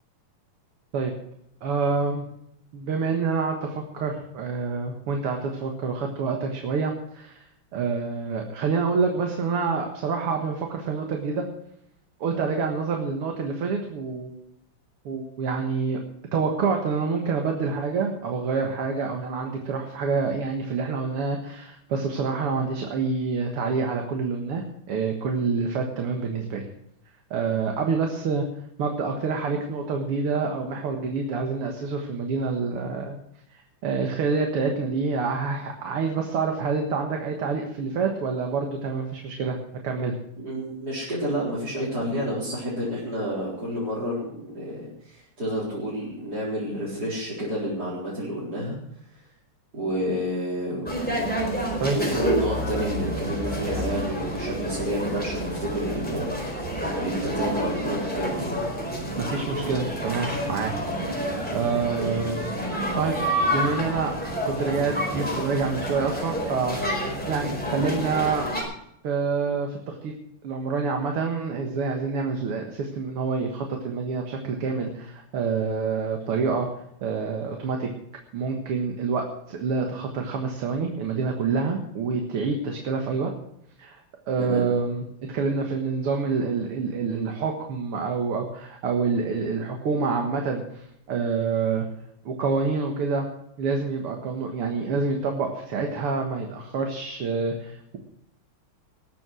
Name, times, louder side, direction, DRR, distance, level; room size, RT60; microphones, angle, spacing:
voice 1, 1.6-2.3 2.7-7.4 7.7-11.4 12.2-14.3 15.1-16.0 16.3-26.7 27.3-28.4 28.8-33.2 33.8-39.6 39.8-40.2 51.8-52.2 59.2-62.6 63.0-63.2 63.5-64.1 64.4-66.8 67.0-68.5 69.0-70.1 70.4-76.7 77.0-77.9 78.3-83.3 83.8-84.0 84.3-85.1 85.3-91.9 92.3-93.3 93.6-98.0, right 4 dB, 90° right, 2 dB, 2.5 m, -27 dB
voice 2, 40.4-48.8 49.7-50.9 51.8-56.6 57.0-58.6 84.4-84.7, equal, 45° right, -7 dB, 4.7 m, -30 dB
sound 1, 50.9-68.6, equal, 5° left, 4.3 m, -29 dB
19.5 x 8.0 x 6.2 m, 0.77 s
omnidirectional pair, 2.4 m